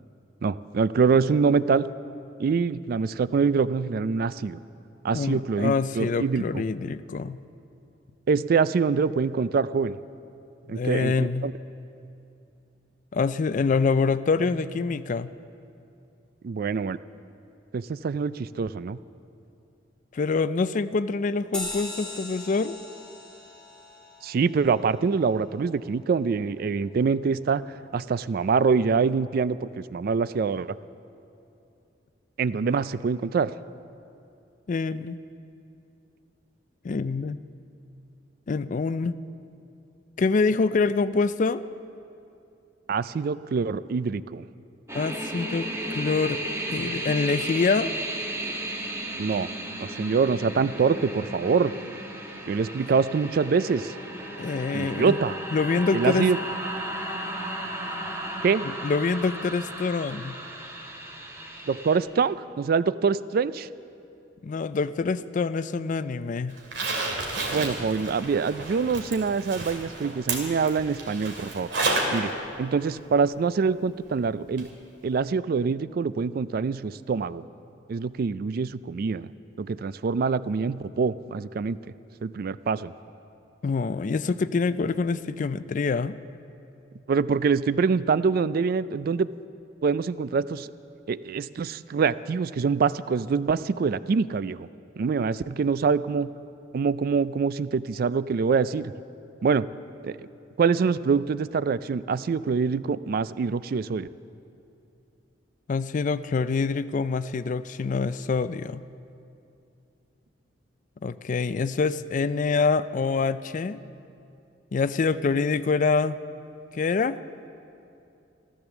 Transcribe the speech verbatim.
No, el cloro es un no metal y la mezcla con el hidrógeno genera un ácido, ácido un clorhídrico. Ácido clorhídrico. Este ácido, ¿dónde lo puede encontrar, joven? ¿En qué? En, ácido, en los laboratorios de química. Bueno, bueno. Usted está haciendo el chistoso, ¿no? Pero ¿no se encuentran ahí los compuestos, profesor? Sí, pero aparte en los laboratorios de química, donde evidentemente está hasta su mamá arrodillada y limpiando porque su mamá es la aseadora, ¿en dónde más se puede encontrar? En, en, en un... ¿Qué me dijo que era el compuesto? Ácido clorhídrico. Ácido clorhídrico. ¿En lejía? No, no señor, no sea tan torpe, por favor. Yo le he explicado esto muchas veces. Eh, Idiota. Lo vi en Doctor ácido... ¿Qué? Lo vi en Doctor Stone. ¿Doctor Stone? ¿No será el Doctor Strange? No, Doctor Stone es un anime. Bueno, joven, yo no sé nada de esas vainas frikis. A mí me habla en español, por favor. Mire, entonces, para no hacer el cuento tan largo, el, el ácido clorhídrico lo puede encontrar en su estómago. Es lo que diluye su comida, lo que transforma la comida en popó, básicamente. Es el primer paso. Oh, ¿y eso qué tiene que ver con estequiometría? Pero porque le estoy preguntando de dónde viene, dónde podemos encontrar estos, estos reactivos que son básicos. Esto es básico de la química, viejo. No me va a decir que no sabe cómo, cómo, cómo, cómo sintetizar lo que le voy a decir. Bueno, ¿cuáles son los productos de esta reacción? Ácido clorhídrico más hidróxido de sodio. Ácido clorhídrico más hidróxido de sodio. Ok, eso es N A O H. Y ácido clorhídrico era... ¿Qué era?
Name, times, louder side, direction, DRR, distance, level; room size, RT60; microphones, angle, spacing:
voice 1, 0.4-1.9 2.4-4.6 5.0-6.4 8.3-10.0 10.7-11.5 16.4-17.0 17.7-19.0 24.2-27.6 27.9-30.7 32.4-33.5 42.9-44.4 49.2-49.5 49.8-51.7 52.5-53.9 54.7-55.4 55.9-56.4 58.4-58.6 61.7-63.7 67.5-71.7 72.1-72.3 72.6-74.7 75.0-77.4 77.9-79.3 79.6-81.8 82.2-82.9 87.1-89.3 89.8-90.7 91.1-94.7 95.0-96.3 96.7-98.9 99.4-99.7 100.0-100.2 100.6-104.1, right 5 dB, 50° right, 16 dB, 0.3 m, -25 dB
voice 2, 5.1-7.4 10.7-11.5 13.1-15.3 20.1-22.8 34.7-35.2 36.8-37.4 38.5-39.2 40.2-41.6 44.9-46.4 46.7-47.9 54.4-55.2 55.5-56.3 58.6-60.4 64.4-66.6 83.6-86.2 105.7-108.8 111.0-113.8 114.7-116.2 116.7-117.2, left 4 dB, 40° left, 14 dB, 0.4 m, -25 dB
sound 1, 21.5-26.4, left 2 dB, 5° left, 1.7 m, -40 dB
sound 2, 44.9-62.0, right 1 dB, 15° right, 1.4 m, -34 dB
Zipper (clothing), 66.6-72.2 72.6-72.7 74.6-74.7 75.1-75.2, right 2 dB, 65° right, 2.4 m, -31 dB
14.0 x 13.5 x 7.1 m, 2.6 s
head